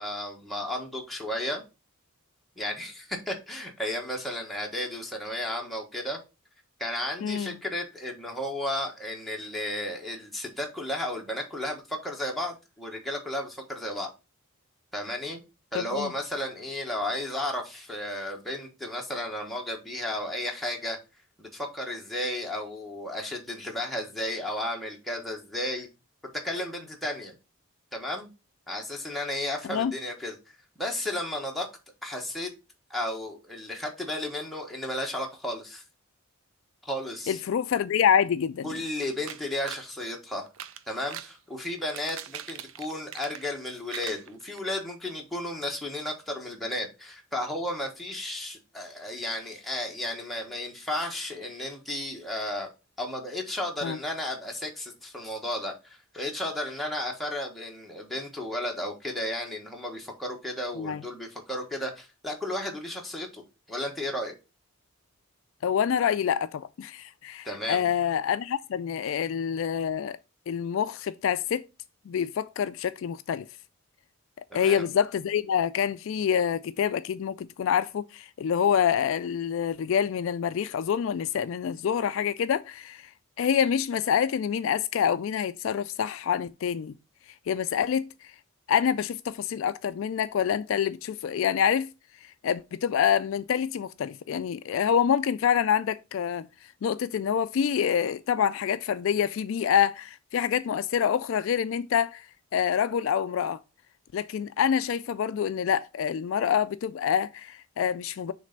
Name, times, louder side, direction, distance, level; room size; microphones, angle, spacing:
voice 1, 0.0-1.6 2.6-6.2 6.8-14.1 14.9-15.4 15.7-21.0 21.4-25.9 26.4-27.3 27.9-28.3 28.7-30.3 30.8-31.7 32.0-32.5 32.9-35.8 36.8-37.4 38.6-40.5 40.9-52.7 53.0-64.3 67.4-67.9 69.0-69.2 74.5-74.8, left 1 dB, ahead, 1.3 m, -33 dB
voice 2, 7.2-7.6 15.7-16.1 29.6-29.9 37.3-38.7 53.8-54.0 60.8-61.0 65.6-70.2 70.5-71.7 72.1-73.4 74.5-83.1 83.4-86.9 87.5-88.1 88.7-91.9 92.2-96.5 96.8-102.3 102.5-103.6 104.1-108.3, left 8 dB, 60° left, 0.3 m, -26 dB
sound 1, 39.3-39.9 40.5-41.4 41.8-43.6 43.9-44.8 45.2-45.3 45.6-45.7, right 9 dB, 65° right, 0.5 m, -41 dB
6.4 x 3.3 x 5.2 m
head